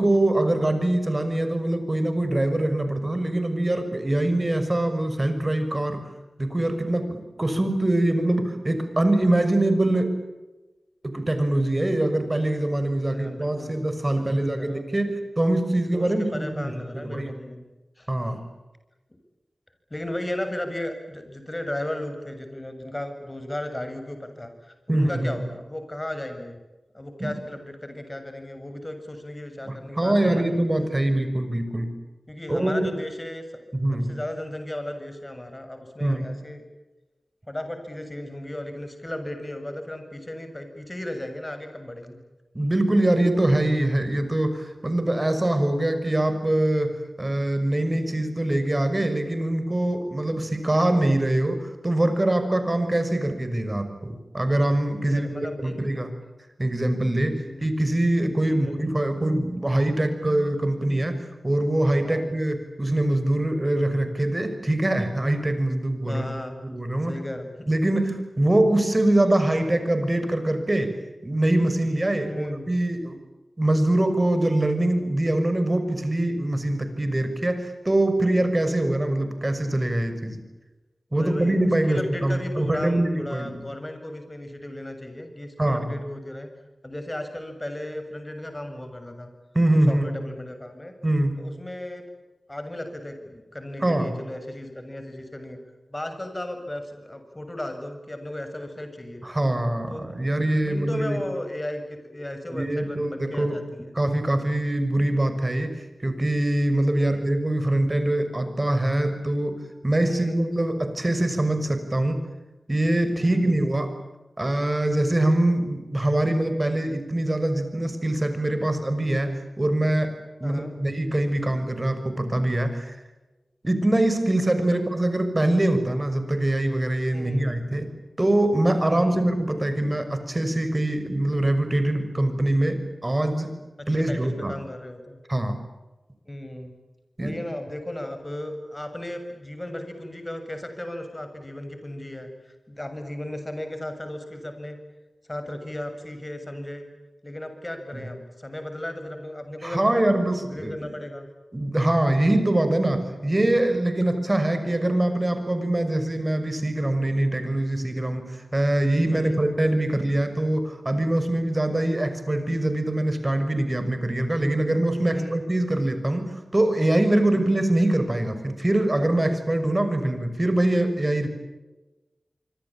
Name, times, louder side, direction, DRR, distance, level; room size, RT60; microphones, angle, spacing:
voice 1, 0.0-6.1 6.4-10.2 11.0-17.3 18.1-18.4 24.9-25.3 27.2-27.3 29.7-32.0 32.5-32.8 33.7-34.1 36.0-36.3 42.5-56.1 56.6-61.2 61.4-66.2 66.6-67.2 67.7-71.0 71.2-73.2 73.6-80.4 81.1-83.6 85.6-85.9 89.5-90.1 91.0-91.3 93.8-94.1 99.2-101.2 102.5-103.6 103.9-105.7 106.0-112.2 112.7-113.9 114.4-122.9 123.6-127.9 128.2-133.6 133.9-134.5 135.3-135.6 137.2-137.4 147.9-148.1 149.6-150.7 151.5-171.3, right 1 dB, 30° right, 9 dB, 6.1 m, -23 dB
voice 2, 12.9-13.7 14.1-14.8 15.9-17.6 18.0-18.1 19.1-19.2 19.9-26.6 26.9-30.7 32.3-33.4 34.1-36.6 37.5-42.2 50.3-50.4 55.1-55.7 57.4-57.8 58.5-58.8 62.0-62.3 66.1-66.6 67.1-67.7 72.3-72.7 81.1-86.5 86.8-89.3 89.9-90.9 91.4-92.0 92.5-95.6 95.9-99.2 99.9-100.0 100.6-104.0 106.9-107.3 110.1-110.4 113.2-113.6 120.4-120.7 124.7-124.8 127.1-127.5 128.9-129.3 133.9-135.2 136.3-136.7 137.2-144.8 145.3-146.9 147.2-151.3 153.3-153.5 159.1-159.4 165.0-165.4 167.3-167.5, left 1 dB, 25° left, 7 dB, 7.4 m, -35 dB
26.0 x 25.5 x 8.9 m, 1.1 s
wide cardioid pair, 50°, 0 cm